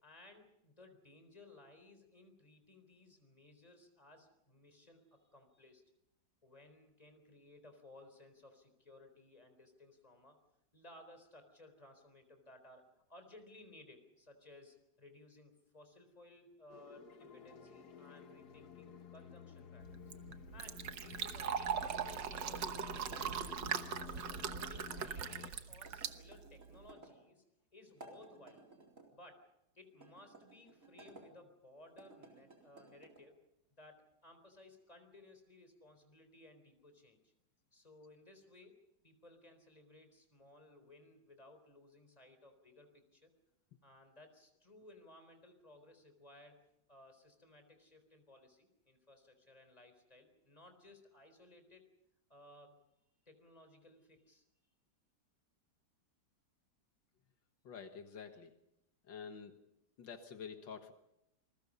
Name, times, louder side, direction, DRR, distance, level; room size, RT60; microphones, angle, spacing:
voice 1, 0.0-5.8 6.4-10.4 10.7-20.0 20.5-23.6 24.0-27.4 27.7-28.6 29.1-29.4 29.7-33.4 33.7-37.3 37.7-38.8 39.0-43.3 43.8-51.9 52.3-52.8 53.2-54.4, left 2 dB, 20° left, 6 dB, 4.1 m, -60 dB
sound 1, 16.7-25.5, left 8 dB, 60° left, 1.7 m, -53 dB
Fill (with liquid), 19.8-26.9, right 8 dB, 75° right, 1.8 m, -40 dB
sound 2, 23.1-25.1 25.8-27.2 27.9-29.1 29.9-31.3 31.9-33.2, right 2 dB, 45° right, 4.5 m, -58 dB
voice 2, 57.6-58.5 59.1-59.5 60.0-60.9, left 6 dB, 80° left, 6 dB, 2.2 m, -48 dB
28.5 x 21.0 x 5.5 m, 0.83 s
omnidirectional pair, 2.0 m